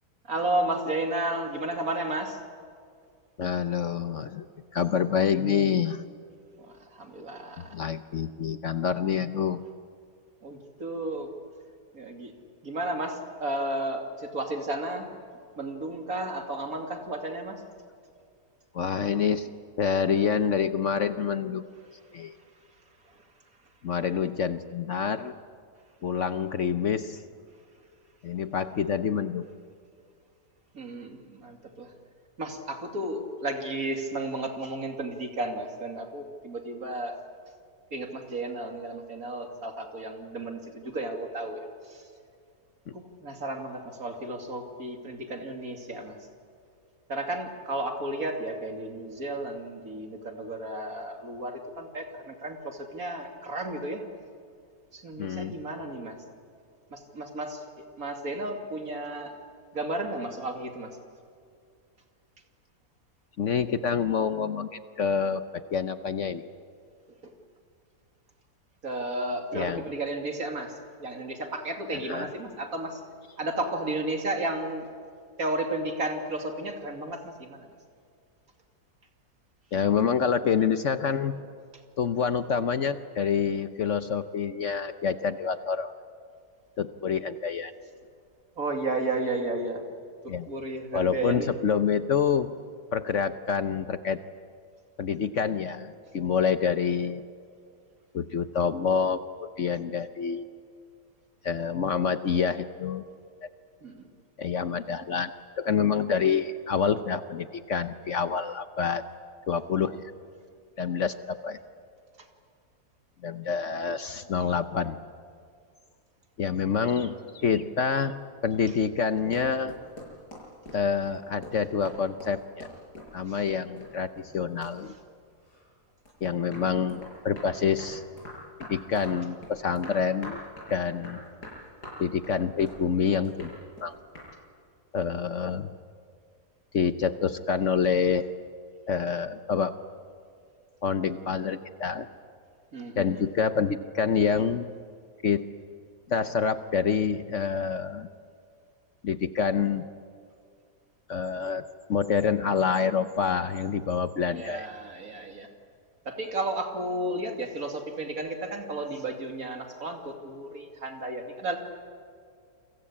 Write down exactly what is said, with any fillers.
Halo Mas Jainal, gimana kabarnya Mas? Halo, kabar baik nih. Wah, Alhamdulillah. Lagi di kantor nih aku. Oh gitu. Ya, gi- Gimana Mas? Eh, situasi di sana mendung kah atau amankah cuacanya Mas? Wah, ini seharian dari kemarin mendung. Nih. Kemarin hujan sebentar, pulang gerimis. Ini pagi tadi mendung. Hmm, mantep lah. Mas, aku tuh lagi seneng banget ngomongin pendidikan Mas, dan aku tiba-tiba inget Mas Jainal, nih karena Mas Jainal salah satu yang demen di situ juga yang aku tahu ya. Aku penasaran banget Mas soal filosofi pendidikan Indonesia Mas. Karena kan kalau aku lihat ya kayak di New Zealand, di negara-negara luar itu kan kayak keren-keren filosofinya keren gitu ya. Terus Indonesia Hmm. gimana nih mas? Mas Mas Mas Mas Zainal punya gambaran nggak mas soal gitu mas? Ini kita mau ngomongin ke bagian apanya ini? Ke filosofi Yang pendidikan Indonesia mas, yang Indonesia pakai tuh kayak gimana sih mas? Atau mas ada tokoh di Indonesia yang teori pendidikan filosofinya keren banget mas gimana mas? yang memang kalau di Indonesia kan tumpuan utamanya dari filosofinya Ki Hajar Dewantara, Tutpuri Handayani. Oh iya iya iya iya iya. Ya. Tutpuri Walaupun Handayani. sebelum itu pergerakan terkait pendidikan ya dimulai dari Budi Utomo, kemudian dari eh, Muhammadiyah itu, dan Yai Ahmad Dahlan. Itu kan memang dari awal sudah pendidikan di awal abad dua puluh ya, sembilan belas berapa ya? seribu sembilan ratus delapan. Ya memang kita pendidikannya eh, ada dua konsepnya. Pertama yang tradisional, yang memang berbasis pendidikan pesantren dan pendidikan pribumi yang memang eh, dicetuskan oleh eh, Bapak Founding Father kita, Hmm. dan juga pendidikan yang kita serap dari eh, pendidikan eh, modern ala Eropa yang dibawa Belanda. Ya, ya, ya. Tapi kalau aku lihat ya filosofi pendidikan kita kan kalau di bajunya anak sekolah Tutpuri Handayani kan ada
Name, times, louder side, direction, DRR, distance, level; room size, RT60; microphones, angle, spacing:
voice 1, 0.2-2.4 6.6-7.8 10.4-11.3 11.9-12.3 12.6-15.1 15.6-17.6 23.1-23.2 30.7-31.9 32.4-37.2 37.9-42.1 42.9-46.2 47.1-54.0 54.9-56.2 56.9-59.4 59.7-61.0 67.2-67.3 68.8-73.0 73.4-74.9 75.4-77.7 88.6-89.8 90.2-91.5 103.8-104.0 116.8-116.9 123.3-123.4 142.7-143.2 154.3-155.5 156.0-161.6, right 2 dB, 60° right, 4 dB, 3.1 m, -33 dB
voice 2, 3.4-4.5 4.7-6.0 7.6-9.7 18.7-21.6 22.1-22.3 23.8-25.3 26.0-27.2 28.2-29.4 42.9-43.0 55.2-55.6 63.4-64.7 65.0-66.5 69.5-69.8 72.1-72.3 79.7-81.4 82.0-85.9 86.8-87.7 90.3-90.5 90.9-92.5 92.9-94.2 95.0-97.2 98.1-100.4 101.4-103.0 103.4-103.5 104.4-105.3 105.6-109.0 109.5-110.0 110.8-111.6 113.2-115.0 116.4-119.8 120.7-122.7 123.1-124.9 126.2-128.0 128.7-130.4 130.7-131.2 132.0-133.5 133.8-133.9 134.9-135.7 136.7-138.3 138.9-139.7 140.8-142.1 143.0-144.7 145.2-145.5 146.1-148.1 149.0-149.9 151.1-154.7, left 7 dB, 55° left, 11 dB, 1.1 m, -27 dB
sound 1, 119.0-124.4 124.6-125.7 126.0-134.3, left 1 dB, 85° left, 7.3 m, -44 dB
29.0 x 23.5 x 8.6 m, 2.2 s
omnidirectional pair, 1.7 m